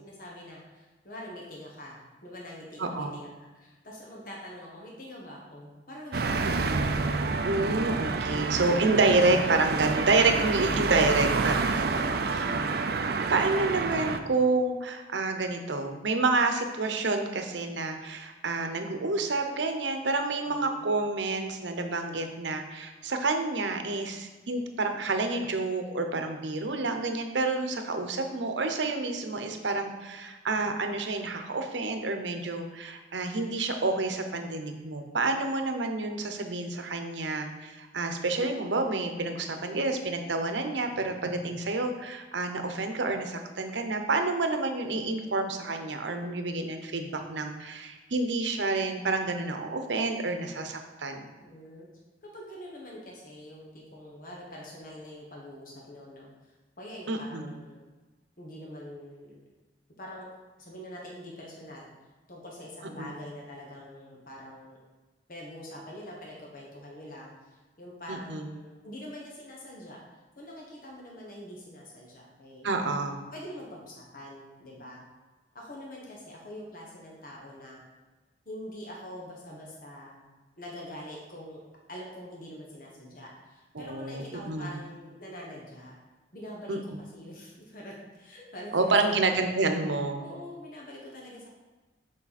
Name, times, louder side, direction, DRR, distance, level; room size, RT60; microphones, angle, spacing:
voice 1, 0.0-7.2 11.8-12.7 20.5-20.9 51.4-51.9 52.2-57.8 58.4-59.4 60.0-60.3 60.6-61.9 62.3-64.8 65.3-70.0 70.4-72.7 73.3-75.0 75.5-77.8 78.4-80.2 80.6-81.6 81.9-85.9 86.3-86.8 87.1-89.3 90.2-91.5, left 1 dB, 50° left, -3 dB, 1.3 m, -44 dB
voice 2, 2.8-3.1 6.4-6.8 7.5-12.6 13.3-51.3 57.1-57.5 63.0-63.1 68.1-68.5 72.6-73.2 83.7-84.7 86.7-86.8 88.7-90.2, right 3 dB, 85° right, 6 dB, 0.8 m, -29 dB
sound 1, 6.1-14.2, right 4 dB, 55° right, 0.5 m, -28 dB
7.2 x 4.8 x 4.2 m, 1.3 s
head